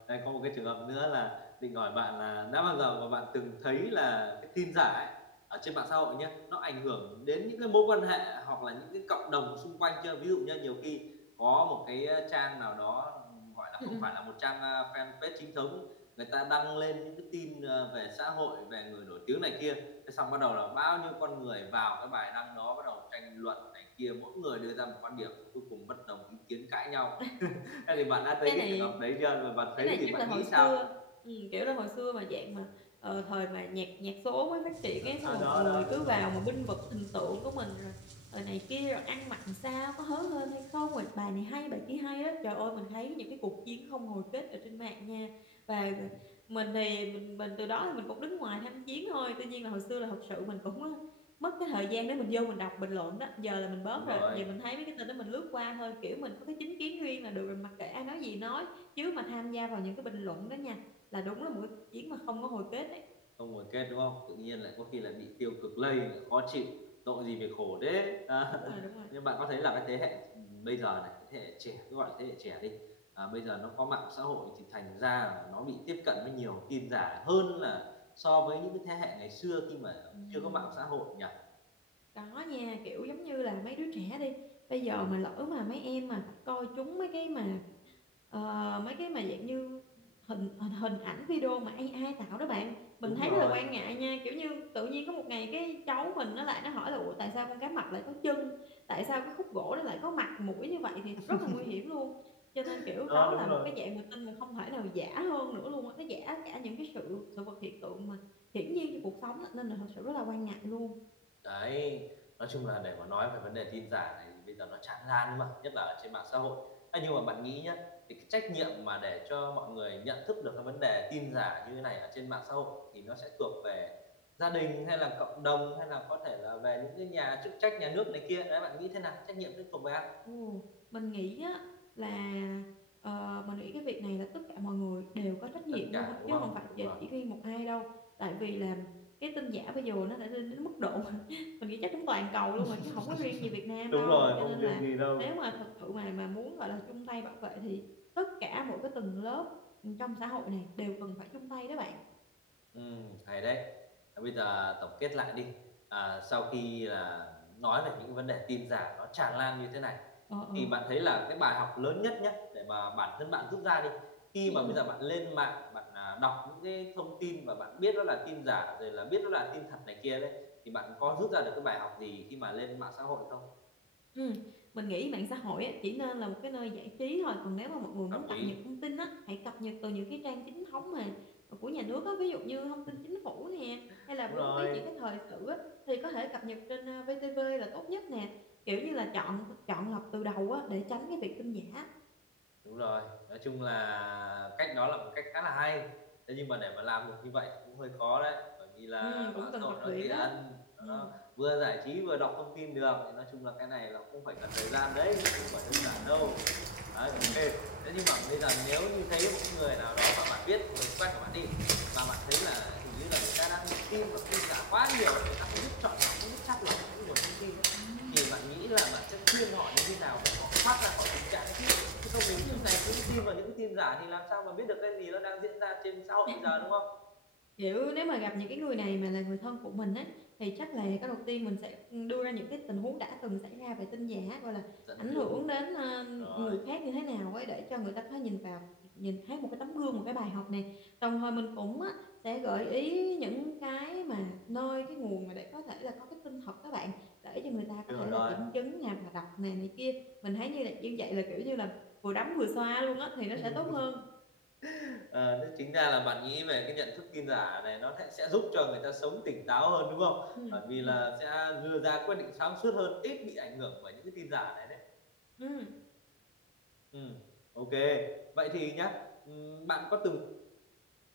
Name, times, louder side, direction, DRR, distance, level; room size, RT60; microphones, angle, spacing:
voice 1, 0.1-1.3 1.6-5.1 5.5-11.0 11.4-15.8 16.2-19.8 20.1-27.1 27.4-30.7 35.0-36.2 54.0-54.4 63.4-66.7 67.1-72.7 73.2-77.8 78.2-81.3 93.0-93.6 101.3-101.6 102.6-103.7 111.4-112.0 112.4-116.6 116.9-117.8 118.3-123.9 124.4-130.1 135.9-136.4 136.7-137.0 142.6-143.2 143.9-145.3 152.7-153.6 154.2-155.5 155.9-160.0 160.5-163.9 164.3-170.3 170.7-173.4 178.1-178.5 184.0-184.8 192.6-195.8 196.3-201.1 201.4-206.5 206.9-207.5 207.8-211.5 211.9-217.6 218.1-221.7 222.1-226.8 234.9-235.4 236.2-236.6 247.9-248.4 253.4-253.6 254.6-264.8 266.9-267.2 267.5-268.0 268.4-269.0 269.3-270.2, left 2 dB, 90° left, 4 dB, 2.0 m, -34 dB
voice 2, 28.5-29.0 29.8-30.9 31.2-32.7 33.0-37.9 38.3-46.1 46.5-51.0 51.4-58.7 59.0-60.8 61.1-63.0 68.6-69.1 80.1-80.7 82.2-84.3 84.7-88.0 88.3-92.7 93.0-102.1 102.5-108.2 108.5-111.0 130.3-130.6 130.9-131.6 132.0-132.7 133.0-134.3 134.5-137.9 138.2-138.9 139.2-144.8 145.2-147.8 148.2-149.5 149.8-152.0 160.3-160.7 164.5-164.8 174.2-174.4 174.7-181.1 181.6-183.8 184.1-185.6 185.9-188.3 188.7-191.9 199.0-200.3 200.8-201.1 205.7-206.3 207.1-207.4 217.7-218.2 222.4-222.6 226.3-226.4 227.6-230.1 230.4-234.6 235.0-238.6 238.9-241.9 242.2-245.9 246.2-246.9 247.2-250.0 250.2-251.7 252.0-254.0 260.4-261.0 265.4-265.7, left 1 dB, 30° left, 4 dB, 1.9 m, -38 dB
sound 1, 34.7-41.1, right 1 dB, 70° right, 1.7 m, -50 dB
sound 2, 204.4-223.2, right 5 dB, 50° right, 1.9 m, -35 dB
14.5 x 8.0 x 6.9 m, 0.89 s
head